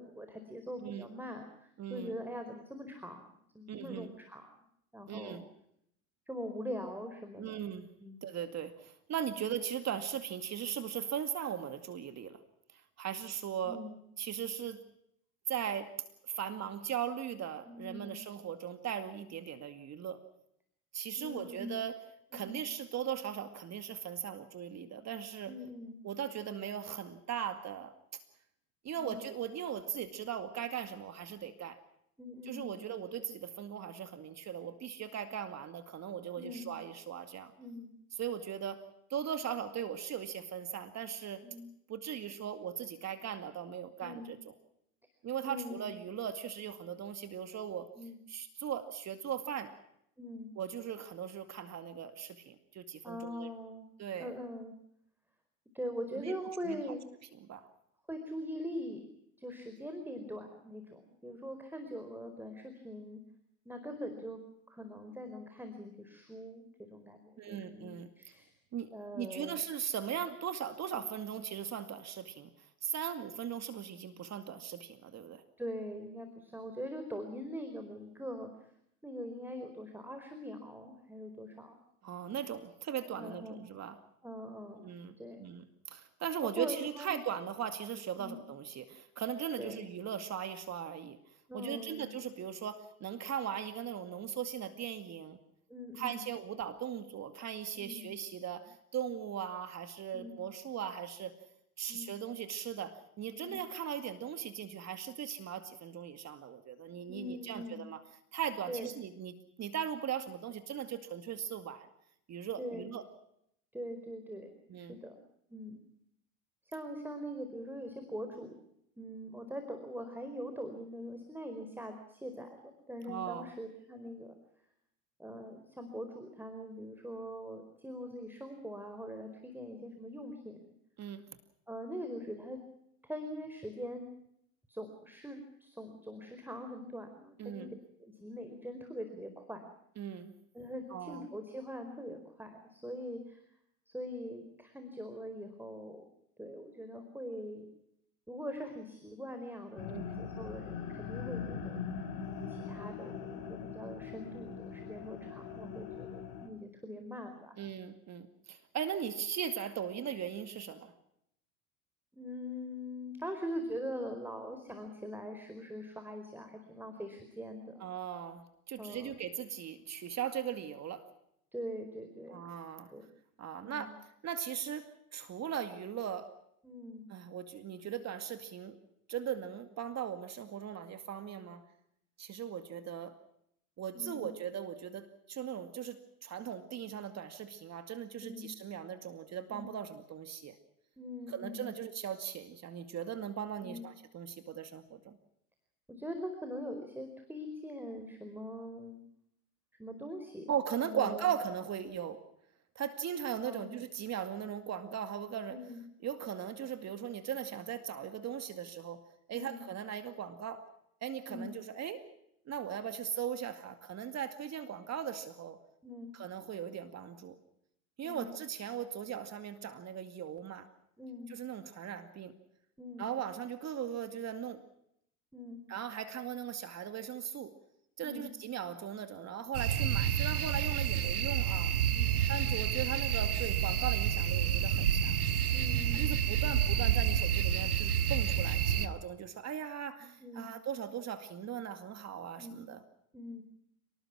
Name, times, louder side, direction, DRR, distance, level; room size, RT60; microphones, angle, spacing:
voice 1, 0.0-3.3 3.5-4.6 4.9-5.4 6.3-7.6 8.0-8.2 9.3-9.5 13.6-14.0 17.6-18.2 21.2-21.8 22.3-22.6 25.5-26.0 29.0-29.2 32.2-32.7 36.4-36.7 37.6-37.9 41.4-41.7 44.0-44.3 45.4-45.9 48.0-48.2 50.2-50.5 53.0-53.9 54.2-54.7 55.7-57.0 58.1-59.0 59.4-63.2 63.6-64.4 64.7-68.5 68.9-69.6 75.6-78.5 79.0-81.8 83.2-83.6 84.2-84.9 85.2-85.4 86.4-87.1 88.2-88.4 89.6-89.8 91.5-92.1 95.7-96.3 97.7-98.1 100.1-100.4 101.9-102.1 103.4-103.6 107.1-107.8 108.7-108.9 112.6-112.9 113.7-114.5 114.8-115.2 115.5-115.9 116.6-118.5 119.0-124.4 125.2-130.6 131.7-132.6 133.0-134.1 134.7-137.7 138.0-139.7 140.5-143.4 143.9-146.0 146.4-147.7 148.3-151.9 152.5-157.6 162.1-167.8 168.8-169.2 171.5-172.4 172.9-173.1 173.6-174.0 176.6-177.1 183.9-184.3 188.2-188.5 189.5-189.7 191.0-191.7 193.6-193.9 195.9-199.0 199.8-200.5 200.8-201.3 203.4-203.7 205.5-205.8 209.3-209.7 211.3-211.6 215.8-216.2 218.0-218.3 221.0-221.3 222.8-223.1 225.3-225.6 228.0-228.3 231.9-232.2 235.5-236.1 240.2-240.5 242.4-242.7 243.1-243.4, equal, 5° right, 6 dB, 4.7 m, -43 dB
voice 2, 1.8-2.1 3.7-4.1 5.1-5.4 7.4-7.9 8.2-12.4 13.0-13.8 14.2-14.8 15.5-16.0 16.3-20.2 20.9-22.0 22.3-25.5 26.0-27.9 28.8-31.8 32.4-37.5 38.2-41.4 41.9-44.5 45.2-47.9 48.3-49.8 50.6-53.5 54.0-54.3 56.2-56.3 56.6-56.8 57.5-57.7 67.4-68.1 68.7-72.5 72.8-75.4 82.0-84.0 84.8-91.2 91.5-95.4 96.0-101.3 101.8-108.0 108.3-111.9 112.3-113.0 114.7-115.0 123.1-123.5 131.0-131.3 137.4-137.8 140.0-140.3 140.9-141.3 149.9-150.2 157.6-160.9 167.8-171.1 172.3-172.9 173.4-176.3 177.1-178.8 179.1-181.6 182.2-183.2 183.8-190.6 191.3-195.2 200.5-202.2 202.8-205.6 206.0-209.0 209.3-210.7 211.0-212.1 212.5-215.6 216.1-217.4 218.0-220.7 221.3-222.3 223.0-224.6 225.7-227.6 228.0-231.7 232.3-235.2 235.9-242.8, right 9 dB, 35° right, 9 dB, 2.3 m, -39 dB
sound 1, 149.8-156.5, left 7 dB, 50° left, 4.8 m, -41 dB
sound 2, 229.5-238.9, right 9 dB, 85° right, 1.7 m, -29 dB
29.5 x 19.0 x 6.1 m, 0.73 s
hypercardioid pair, 80°, 43 cm